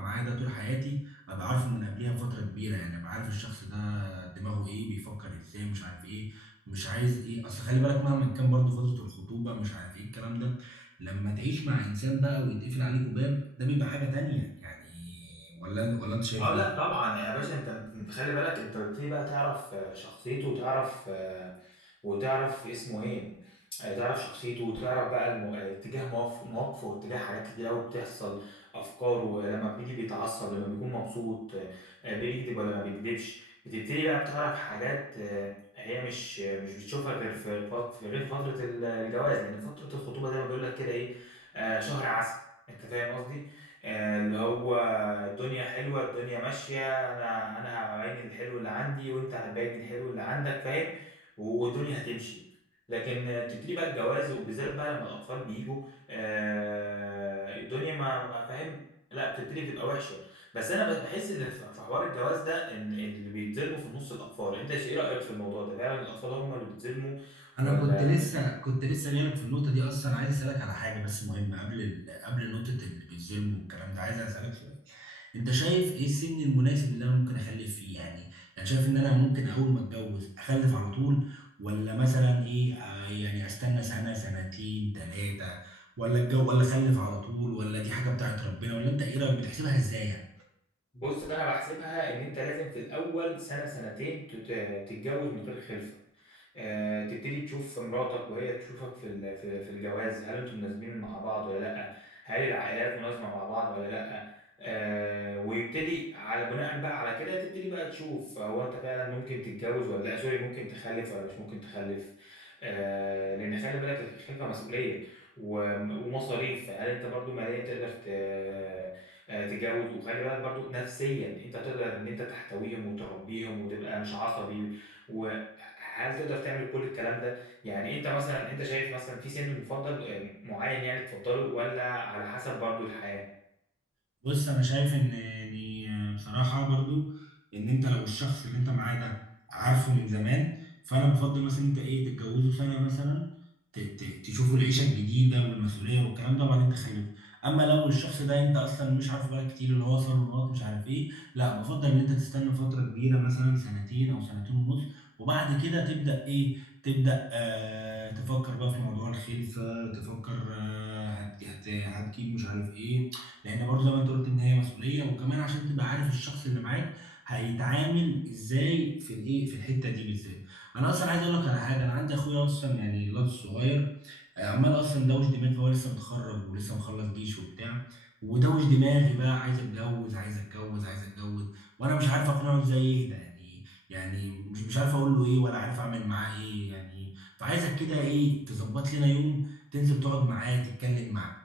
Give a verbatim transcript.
معايا ده طول حياتي ابقى عارفه من قبلها بفتره كبيره، يعني ابقى عارف الشخص ده دماغه ايه، بيفكر ازاي، مش عارف ايه، مش عايز ايه. اصل خلي بالك مهما كان برضو فتره الخطوبه مش عارف ايه الكلام ده، لما تعيش مع انسان بقى ويتقفل عليكوا باب ده بيبقى حاجه تانية يعني. ولا ولا انت شايف اه لا ايه؟ طبعا يا باشا، انت انت خلي بالك، انت بتبتدي بقى تعرف آه، شخصيته، وتعرف آه، وتعرف اسمه ايه، آه، تعرف شخصيته، وتعرف بقى الم... آه، اتجاه مواقف- مواقفه، واتجاه حاجات كتير قوي بتحصل، افكاره لما بيجي بيتعصب، لما بيكون مبسوط، آه، آه، بيكذب ولا ما بيكذبش. بتبتدي بقى بتعرف حاجات آه، هي مش آه، مش بتشوفها غير في فت- في غير في فترة ال- الجواز، لان فترة الخطوبة زي ما بيقول لك كده ايه، آه، شهر عسل. انت فاهم قصدي؟ آه، اللي هو الدنيا حلوة، الدنيا ماشية، انا انا هبين الحلو اللي عندي، وانت هتبين الحلو اللي عندك، فاهم؟ والدنيا هتمشي. لكن آه، تبتدي بقى الجواز، وبالذات بقى لما الاطفال بيجوا، آه الدنيا ما ما فاهم، لا بتبتدي بتبقى وحشة. بس انا بحس ان في في حوار الجواز ده، ان اللي بيتظلموا في النص الاطفال. انت ايه رأيك في الموضوع ده؟ فعلا الاطفال هم اللي بيتظلموا انا كنت ولا؟ لسه كنت لسه جايلك في النقطه دي اصلا، عايز اسالك على حاجه بس مهمه قبل ال... قبل نقطه اللي بالظلم والكلام ده. عايز اسالك سؤال، انت شايف ايه السن المناسب اللي انا ممكن اخلف فيه يعني؟ يعني شايف ان انا ممكن اول ما اتجوز اخلف على طول، ولا مثلا ايه آه يعني استنى سنه سنتين ثلاثه، ولا الجو ولا اخلف على طول، ولا دي حاجه بتاعت ربنا، ولا انت ايه رايك بتحسبها ازاي يعني؟ بص، انا بحسبها ان انت لازم في الاول سنة سنتين تت- تتجوز من غير خلفة. آه، تبتدي تشوف مراتك وهي تشوفك في ال- في في الجواز، هل انتم مناسبين مع بعض ولا لا؟ هل العائلات مناسبة مع بعض ولا لا؟ آه، ويبتدي على بناء بقى على كده، تبتدي بقى تشوف هو انت فعلا ممكن تتجوز ولا لا، سوري، ممكن تخلف ولا مش ممكن تخلف. آه، لان خلي بالك الخلفة مسؤولية و- ومصاريف. هل انت برضو ماليا تقدر ت- آه، تتجوز؟ وخلي بالك برضو نفسيا انت تقدر ان انت تحتويهم وتربيهم وتبقى مش عصبي. هل تقدر تعمل كل الكلام ده؟ يعني انت مثلا، انت شايف مثلا في سن مفضل آه، معين يعني تفضله، ولا على حسب برضو الحياة؟ بص انا شايف ان يعني بصراحه برضو ان انت لو الشخص اللي انت معاه ده عارفه من زمان، فانا بفضل مثلا انت ايه تتجوزه سنه مثلا، ت- ت- تشوفوا العيشه الجديده والمسؤوليه والكلام ده وبعدين تخلفه. اما لو الشخص ده انت اصلا مش عارفه بقى كتير، اللي هو صالونات مش عارف ايه، لا بفضل ان انت تستنى فتره كبيره مثلا سنتين او سنتين ونص، وبعد كده تبدا ايه تبدا آه تفكر بقى في موضوع الخلفه، تفكر آه هت هت هتجيب مش عارف ايه. لان برضو زي ما انت قلت ان هي مسؤوليه، وكمان عشان تبقى عارف الشخص اللي معاك هيتعامل ازاي في الايه في الحته دي بالذات. انا اصلا عايز اقول لك على حاجه، انا عندي اخويا اصلا يعني الواد الصغير آه، عمال اصلا دوش دماغي، هو لسه متخرج ولسه مخلص جيش وبتاع، ودوش دماغي بقى عايز اتجوز عايز اتجوز عايز اتجوز، وانا مش عارف اقنعه ازاي يهدى يعني. يعني مش مش عارف اقول له ايه ولا عارف اعمل معاه ايه يعني. فعايزك كده ايه تظبط لنا يوم تنزل تقعد معاه تتكلم معاه.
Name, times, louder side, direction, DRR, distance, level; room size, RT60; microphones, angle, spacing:
voice 1, 0.0-16.6 67.6-90.2 134.2-137.3 137.5-139.1 139.5-143.2 143.7-191.3, right 1 dB, 70° right, 0 dB, 0.6 m, -29 dB
voice 2, 16.4-42.4 42.7-52.4 52.9-58.8 59.1-68.4 90.9-95.9 96.2-133.2, right 1 dB, 25° left, -6 dB, 0.7 m, -34 dB
2.2 x 2.1 x 2.6 m, 0.74 s
head